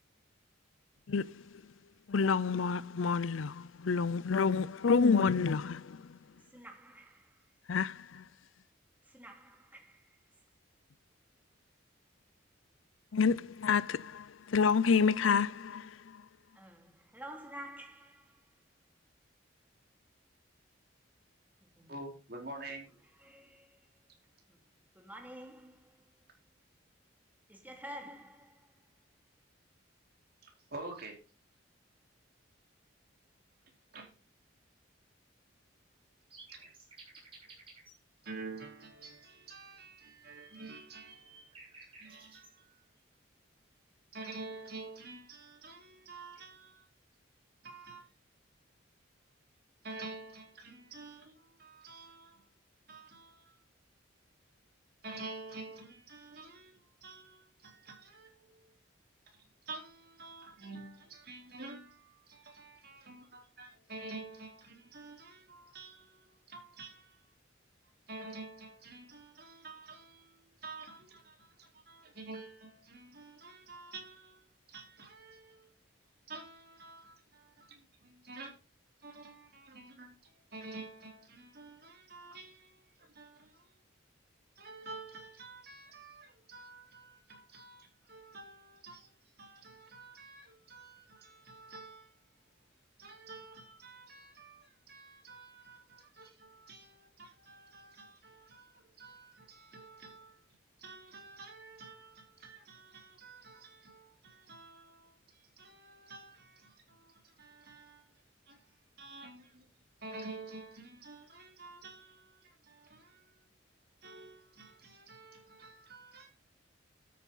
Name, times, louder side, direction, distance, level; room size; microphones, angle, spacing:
voice 1, 2.1-6.0 7.7-8.2 13.1-13.4 13.6-13.8 14.5-15.9, left 5 dB, 85° left, 0.5 m, -28 dB
voice 2, 6.5-7.5 9.0-10.2 16.5-18.5 21.8-21.9 23.2-23.9 24.5-24.6 24.9-26.1 27.5-28.8, right 1 dB, 10° right, 2.6 m, -50 dB
voice 3, 21.9-22.9 30.4-31.2 33.9-34.1 36.5-36.7 38.2-41.7 42.0-42.9 44.1-46.9 47.6-48.0 49.8-52.5 52.9-53.6 55.0-58.8 59.3-67.3 68.1-75.7 76.3-78.6 79.0-83.8 84.6-92.4 93.0-100.5 100.8-108.2 108.5-109.7 110.0-113.4 114.0-116.3, right 3 dB, 50° right, 4.1 m, -49 dB
Nightingale song, 36.3-38.0 40.1-42.5, right 3 dB, 30° right, 5.6 m, -55 dB
13.0 x 9.3 x 4.0 m
head